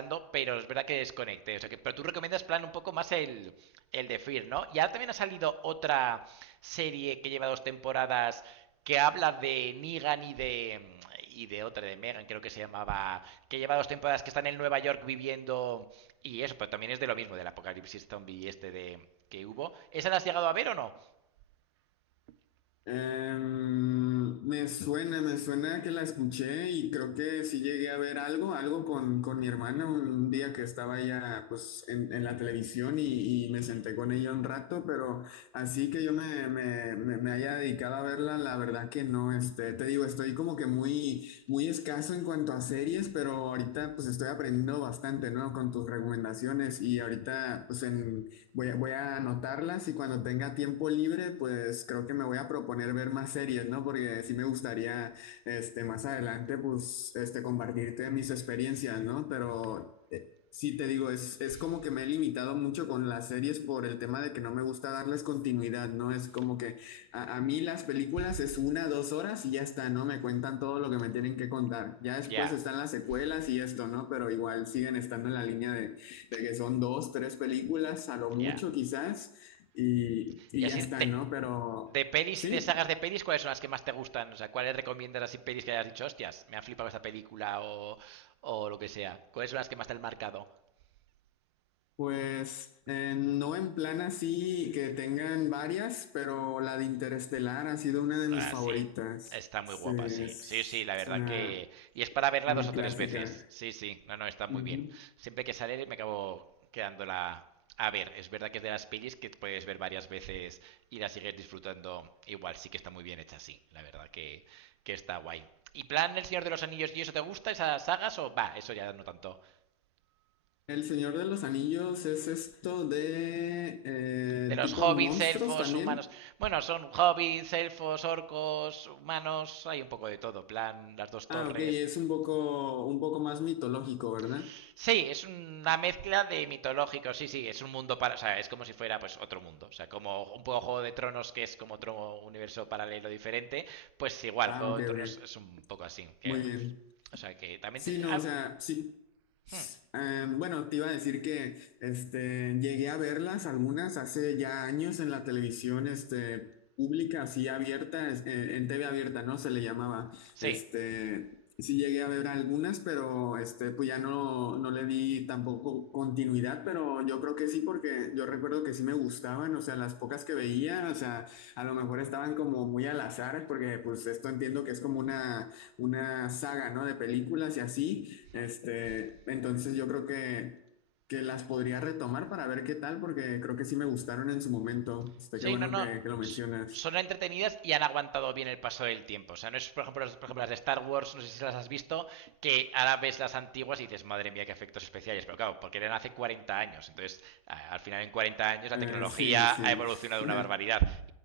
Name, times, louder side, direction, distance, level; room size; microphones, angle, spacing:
voice 1, 0.0-19.0 19.3-20.9 72.2-72.5 78.4-78.6 80.6-81.1 81.9-90.4 98.3-98.8 99.3-106.4 106.7-107.4 107.8-115.4 115.7-119.4 124.5-131.7 134.4-146.5 147.1-148.2 149.5-149.7 160.4-160.6 178.3-178.5 185.4-185.9 186.2-186.4 186.7-201.1, right 13 dB, 50° right, 0.5 m, -34 dB
voice 2, 22.9-60.2 60.5-81.9 82.4-82.7 92.0-99.3 99.8-100.6 101.1-101.6 102.5-103.4 104.5-105.0 120.7-126.0 131.3-134.5 144.5-145.1 146.2-146.8 147.8-148.9 149.5-156.5 156.8-161.3 161.6-180.6 181.1-186.8 198.7-199.9 200.2-200.5, left 12 dB, 40° left, 0.4 m, -33 dB
8.0 x 5.5 x 7.0 m
hypercardioid pair, 110°, 19 cm